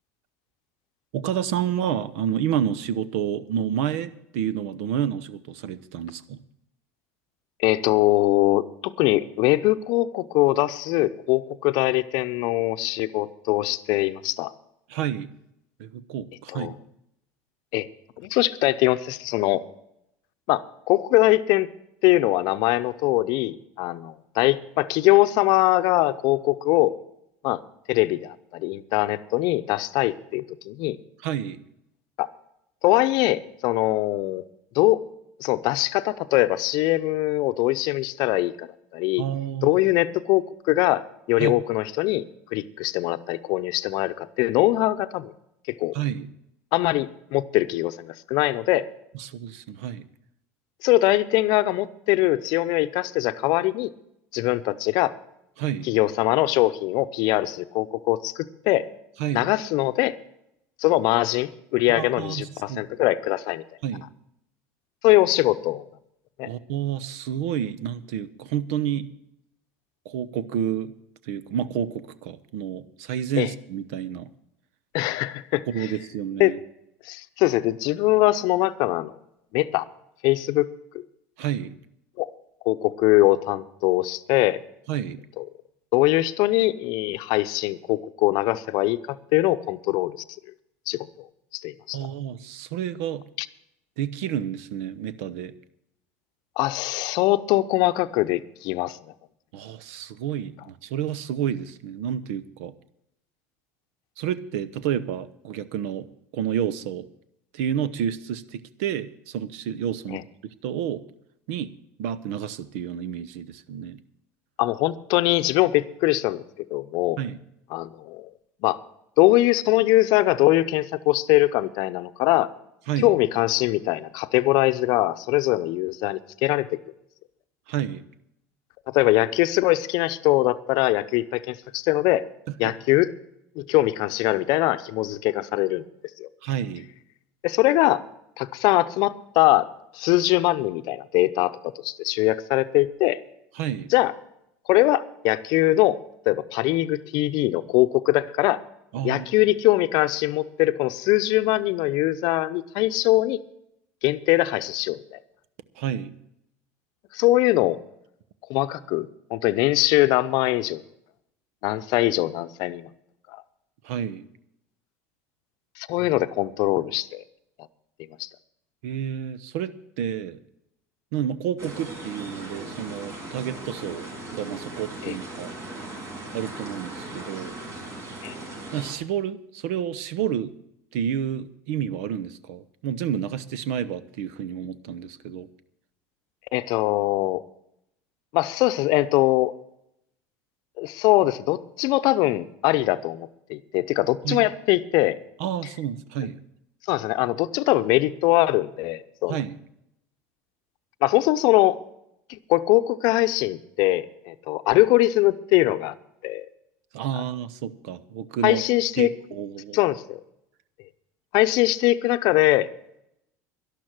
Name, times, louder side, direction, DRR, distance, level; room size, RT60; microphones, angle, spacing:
voice 1, 1.1-6.4 14.9-15.3 15.8-16.8 31.2-31.6 39.2-39.8 41.4-41.5 45.9-46.3 49.1-50.1 55.6-55.9 59.2-59.5 61.9-62.8 63.8-64.1 66.4-69.1 70.0-70.9 71.2-74.3 75.7-76.6 81.4-81.8 84.9-85.2 91.9-93.2 94.0-95.5 99.5-102.7 104.2-107.1 107.5-111.0 111.5-111.7 112.0-114.0 117.2-117.4 122.9-123.1 127.7-128.0 132.6-132.7 136.4-136.9 143.5-143.9 148.9-149.3 155.8-156.1 163.8-164.3 166.0-166.1 168.8-170.4 171.1-175.5 176.3-177.5 178.7-180.5 180.9-185.5 194.2-194.5 195.4-196.4 199.3-199.6 206.9-208.6 209.0-209.8, right 9 dB, 75° right, 16 dB, 0.8 m, -29 dB
voice 2, 7.6-14.5 16.5-16.7 17.7-17.9 18.2-19.6 20.5-21.7 22.0-26.9 27.4-27.6 27.9-31.0 32.2-32.3 32.8-34.4 34.7-35.0 35.4-39.2 39.6-41.0 41.3-42.2 42.5-45.3 45.8-45.9 46.7-48.9 50.8-53.9 54.3-55.1 55.9-58.9 59.3-60.1 60.8-63.6 65.0-65.8 66.4-66.5 73.4-73.5 74.9-75.6 76.4-76.5 77.0-79.1 79.5-79.9 80.2-80.7 82.2-82.3 82.6-84.6 85.4-85.5 85.9-90.2 90.9-91.1 91.5-92.0 96.6-99.0 110.1-110.2 114.6-116.4 116.7-117.2 117.7-118.3 118.6-118.8 119.2-122.5 123.0-126.7 128.9-132.2 132.6-133.1 133.6-135.8 136.2-136.3 137.4-138.0 138.4-139.7 139.9-143.2 143.9-144.1 144.7-146.0 146.3-148.6 149.0-153.4 154.0-155.2 157.1-157.8 158.5-160.8 161.6-162.9 165.8-167.2 168.2-168.3 175.0-175.1 178.2-178.3 186.5-187.4 188.3-189.5 190.8-195.2 196.9-199.4 201.0-201.8 202.3-205.9 206.2-206.5 208.4-209.1 209.7-210.2 211.3-212.7, left 18 dB, 65° left, 12 dB, 0.7 m, -22 dB
sound 1, 171.6-178.9, right 2 dB, 45° right, 5.6 m, -38 dB
12.0 x 12.0 x 6.1 m, 0.79 s
hypercardioid pair, 85°, 8 cm